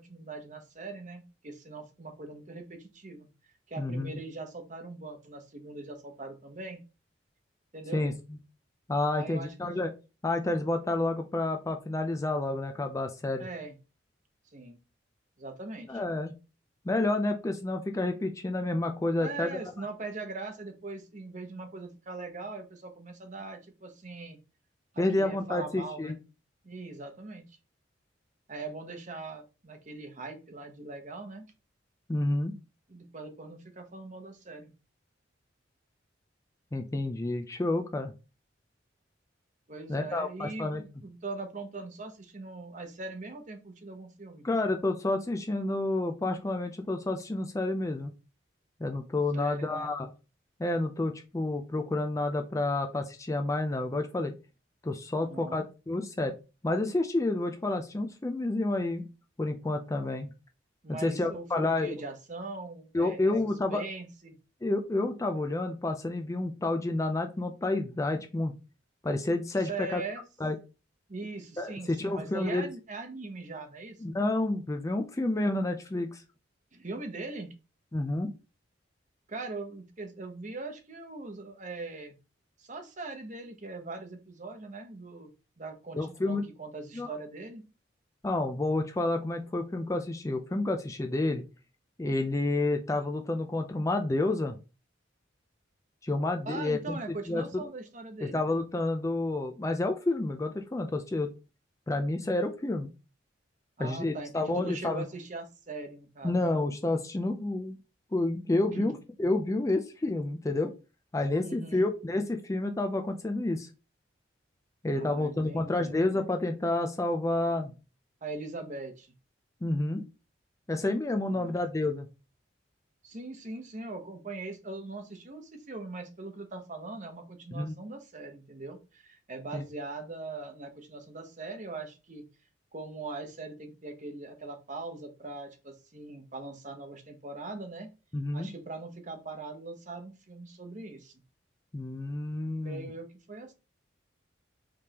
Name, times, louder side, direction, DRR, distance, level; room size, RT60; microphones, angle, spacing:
voice 1, 0.0-3.3 3.7-6.8 7.7-8.0 9.1-9.7 13.4-13.7 14.5-14.8 15.4-16.0 19.2-24.4 24.9-26.2 26.6-27.6 28.5-31.4 32.9-34.7 39.7-44.5 49.3-50.0 55.1-55.7 60.8-63.3 63.7-64.4 69.5-70.2 71.1-74.0 76.7-77.5 79.3-82.1 82.6-85.3 85.6-87.6 96.4-98.4 103.8-106.6 108.7-109.0 111.4-111.9 115.0-116.0 118.2-119.1 121.3-121.6 123.0-132.2 132.7-137.9 138.3-141.1 142.6-143.5, right 3 dB, 40° right, 6 dB, 0.9 m, -41 dB
voice 2, 3.8-4.1 7.9-8.1 8.9-9.9 10.2-13.5 15.9-16.3 16.9-19.5 25.0-26.1 32.1-32.5 36.7-38.1 39.9-40.8 44.4-48.1 48.8-50.1 50.6-54.3 54.8-56.3 56.6-59.1 59.4-60.3 60.9-61.9 62.9-63.8 64.6-68.5 69.0-70.0 70.4-70.6 71.6-72.7 74.0-76.2 77.9-78.3 86.0-86.4 86.9-87.1 88.2-91.4 92.0-94.6 96.0-97.0 97.3-97.6 98.2-101.3 101.9-102.9 103.8-105.0 106.2-107.8 108.1-108.9 109.2-110.7 111.1-113.7 114.8-117.7 119.6-120.0 120.7-122.1 127.5-127.7 129.5-129.6 138.1-138.5 141.7-142.9, left 2 dB, 15° left, 5 dB, 0.4 m, -29 dB
5.0 x 3.5 x 2.9 m, 0.30 s
head